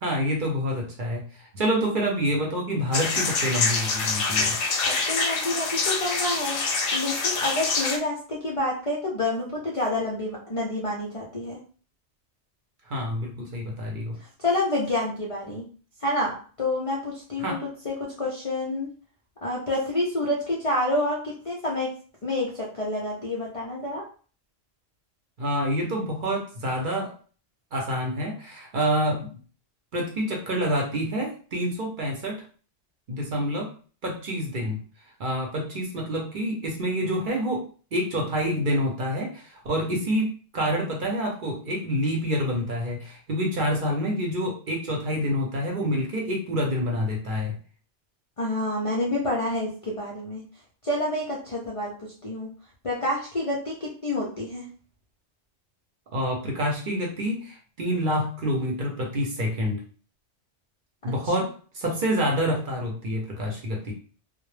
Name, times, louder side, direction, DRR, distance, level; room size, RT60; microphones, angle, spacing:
voice 1, 0.0-4.6 12.9-14.2 17.4-17.6 25.4-27.1 27.7-29.3 29.9-32.4 33.1-33.7 34.0-34.8 35.2-47.5 56.1-59.8 61.0-63.9, equal, 55° right, 0 dB, 0.7 m, -27 dB
sound 1, 2.9-8.0, left 4 dB, 90° left, 0.9 m, -26 dB
voice 2, 4.8-6.6 6.9-11.6 14.4-15.6 16.0-18.9 19.4-21.9 22.2-24.0 48.4-50.4 50.8-51.9 52.2-52.5 52.8-54.6, left 1 dB, 50° left, -3 dB, 0.4 m, -28 dB
2.1 x 2.0 x 3.1 m, 0.40 s
omnidirectional pair, 1.2 m